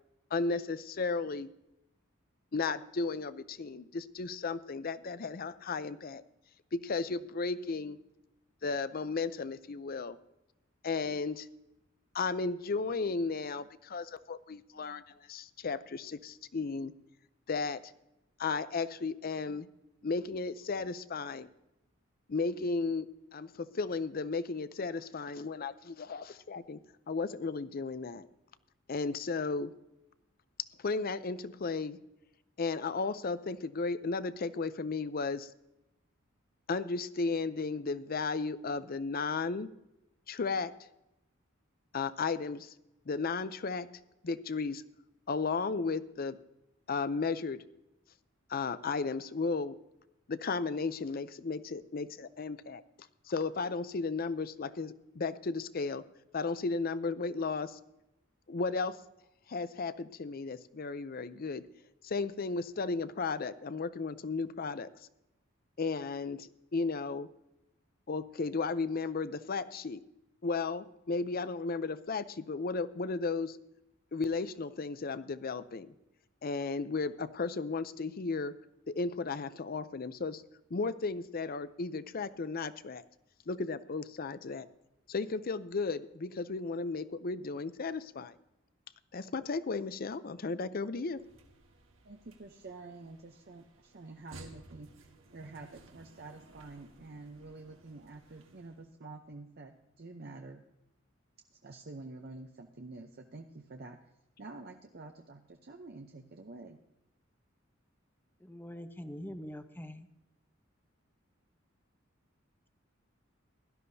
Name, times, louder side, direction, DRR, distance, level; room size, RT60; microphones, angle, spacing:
voice 1, 0.3-1.5 2.5-6.2 6.7-8.0 8.6-10.2 10.8-11.5 12.1-15.0 15.3-16.9 17.5-17.8 18.4-19.7 20.0-21.5 22.3-23.1 23.3-28.3 28.9-29.7 30.8-32.0 32.6-35.5 36.7-39.7 40.3-40.7 41.9-42.7 43.1-43.9 44.2-44.8 45.3-46.4 46.9-47.6 48.5-49.8 50.3-52.8 53.3-56.0 56.3-57.8 58.5-59.0 59.5-61.7 62.0-64.9 65.8-67.3 68.1-70.0 70.4-73.6 74.1-75.9 76.4-78.5 78.9-80.4 80.7-83.0 83.5-84.7 85.1-88.4 89.1-91.2, left 4 dB, 45° left, 14 dB, 0.5 m, -34 dB
sound 1, 91.0-98.9, right 2 dB, 70° right, 1.7 m, -57 dB
voice 2, 92.0-100.6 101.5-104.1 104.4-106.8, right 3 dB, 50° right, 3 dB, 0.7 m, -48 dB
voice 3, 108.4-110.1, equal, 10° left, 9 dB, 0.7 m, -44 dB
16.5 x 12.0 x 2.7 m, 0.90 s
head